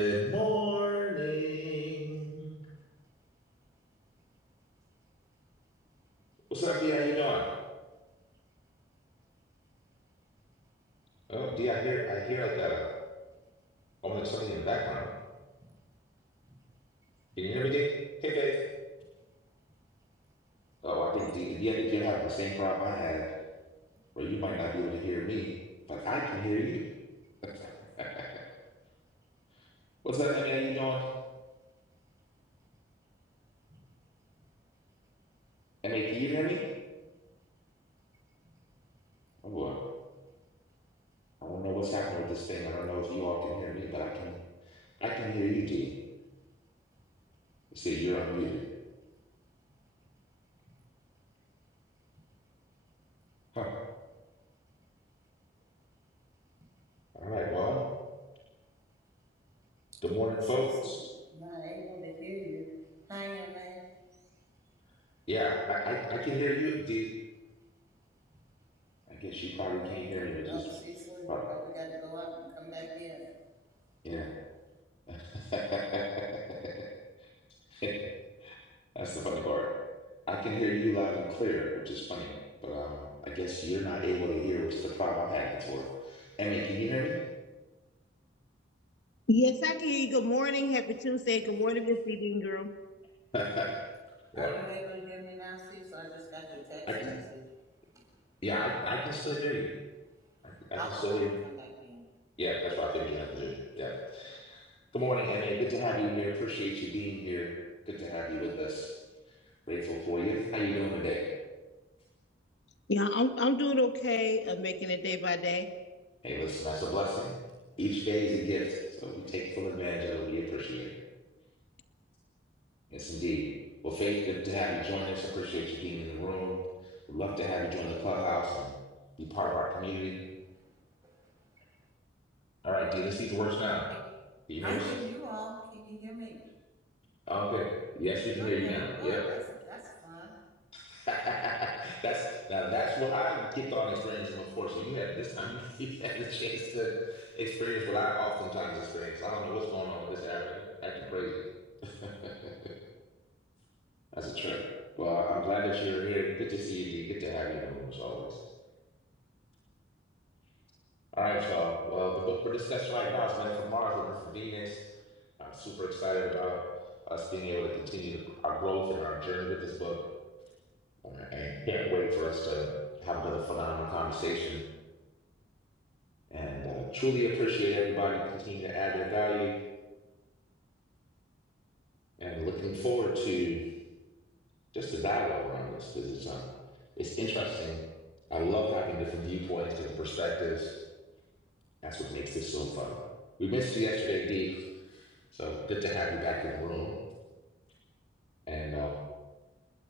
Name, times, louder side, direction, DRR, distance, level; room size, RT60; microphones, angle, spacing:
voice 1, 0.0-2.7 6.5-7.5 11.3-12.9 14.0-15.1 17.4-17.9 18.2-18.6 20.8-23.3 24.2-25.5 25.9-26.8 27.4-28.4 29.6-29.7 30.0-31.1 35.8-36.6 39.4-39.8 41.4-44.3 44.6-45.9 47.7-48.6 53.5-53.7 57.1-57.9 60.0-61.0 65.3-67.1 69.1-70.7 71.3-71.4 74.0-74.3 75.1-76.9 77.2-77.3 77.7-77.9 78.4-78.6 78.9-79.7 80.3-82.3 82.6-87.2 93.3-93.8 94.3-94.5 96.9-97.1 98.4-99.7 100.4-101.3 102.4-104.7 104.9-107.5 107.9-108.9 109.3-109.4 109.7-111.2 116.2-117.3 117.8-120.9 122.9-123.5 123.8-128.8 129.2-130.2 132.6-133.9 134.5-134.9 137.3-137.7 138.0-139.2 140.7-151.4 151.8-152.7 154.1-154.6 155.0-158.4 161.1-164.8 165.4-166.6 167.1-170.0 171.0-174.6 176.3-179.5 182.2-183.8 184.7-186.5 187.0-187.8 188.3-190.7 191.8-192.9 193.4-196.9 198.5-198.9, equal, 35° left, -2 dB, 4.3 m, -33 dB
voice 2, 60.5-60.9 61.3-63.8 64.1-64.2 70.4-73.2 94.3-97.4 97.9-98.2 100.7-102.0 130.6-130.7 131.0-131.6 133.9-134.0 134.6-136.4 138.4-139.4 139.7-140.3, right 1 dB, 20° right, -3 dB, 7.6 m, -43 dB
voice 3, 89.3-92.7 112.9-115.7, left 2 dB, 90° left, 8 dB, 2.3 m, -29 dB
28.5 x 21.5 x 8.6 m, 1.2 s
head